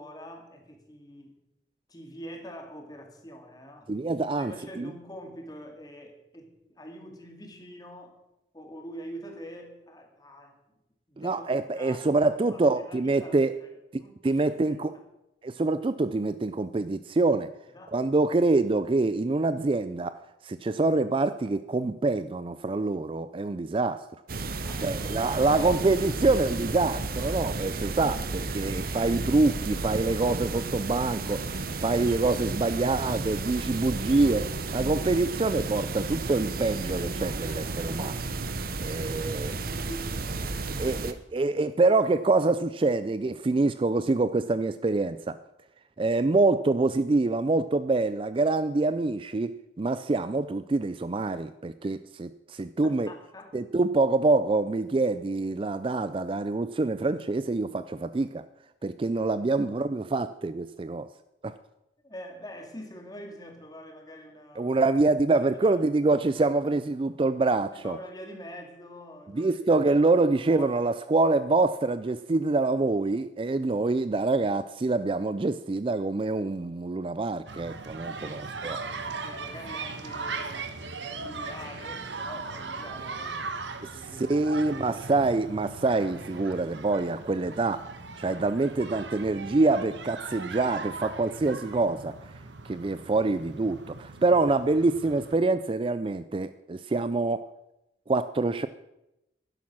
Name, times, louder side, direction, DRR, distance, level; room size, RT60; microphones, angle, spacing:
voice 1, 0.0-1.3 1.9-3.9 4.4-8.2 8.5-10.6 11.1-11.5 11.7-15.0 17.7-18.1 24.6-25.7 26.0-26.1 39.0-41.0 51.8-51.9 53.1-53.5 59.5-59.7 62.0-64.8 65.6-65.8 67.7-69.6 70.3-70.8 78.1-80.8 81.0-84.6, equal, 20° left, 3 dB, 2.2 m, -45 dB
voice 2, 3.9-4.9 11.2-13.5 13.9-14.9 15.4-17.5 17.9-24.1 24.8-38.2 38.8-39.5 40.8-45.4 46.0-53.1 53.5-58.4 58.8-61.1 61.4-61.5 64.6-68.0 69.3-78.8 83.8-87.8 88.2-92.4 92.6-97.5 98.1-98.7, right 3 dB, 30° right, 13 dB, 0.4 m, -26 dB
sound 1, 24.3-41.1, right 3 dB, 50° right, 0.9 m, -33 dB
sound 2, 77.5-95.4, right 4 dB, 75° right, 1.2 m, -39 dB
11.5 x 11.0 x 6.0 m, 0.89 s
head